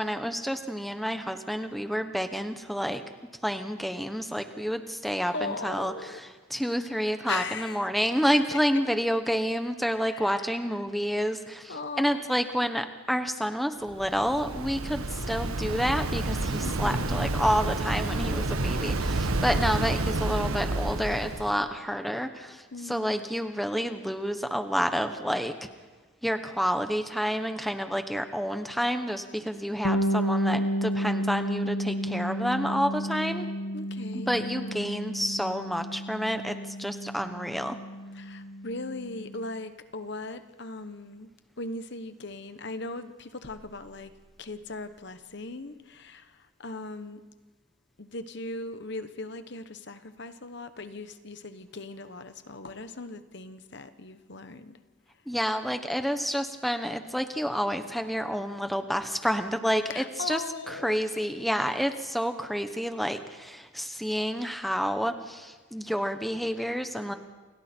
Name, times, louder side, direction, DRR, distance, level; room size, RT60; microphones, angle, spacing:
voice 1, 0.0-3.0 3.4-25.7 26.2-33.5 34.1-37.8 55.3-67.1, equal, ahead, 7 dB, 1.0 m, -29 dB
voice 2, 5.3-6.2 7.2-7.9 8.5-8.8 10.1-10.5 11.7-12.2 16.6-17.3 22.7-23.2 33.7-35.0 38.1-41.3 41.6-44.1 44.4-47.2 48.0-54.8 59.9-61.0, left 3 dB, 55° left, 10 dB, 1.2 m, -39 dB
Waves surf, 13.9-21.5, right 2 dB, 85° right, 1.3 m, -29 dB
Bass guitar, 29.8-39.5, equal, 85° left, 1.4 m, -31 dB
29.0 x 28.0 x 4.5 m, 1.3 s
head